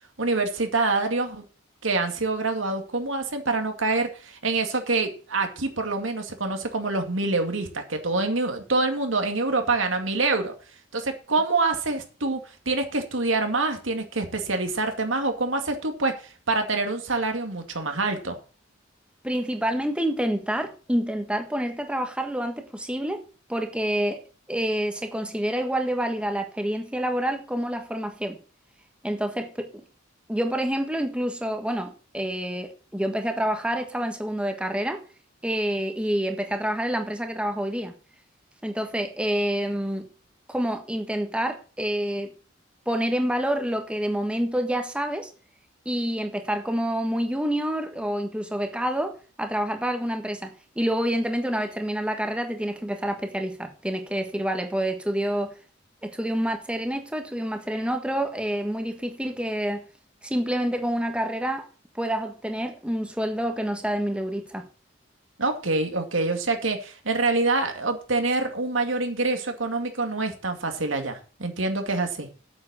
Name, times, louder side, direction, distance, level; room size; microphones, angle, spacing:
voice 1, 0.2-1.4 1.8-10.5 10.9-12.4 12.7-18.4 65.4-72.3, right 3 dB, 75° right, 2.3 m, -26 dB
voice 2, 19.2-23.2 23.5-24.2 24.5-28.4 29.0-29.8 30.3-35.0 35.4-37.9 38.6-40.1 40.5-42.3 42.9-45.3 45.8-55.5 56.0-59.9 60.2-61.7 61.9-64.7, equal, 5° right, 1.4 m, -27 dB
8.6 x 7.7 x 7.0 m
head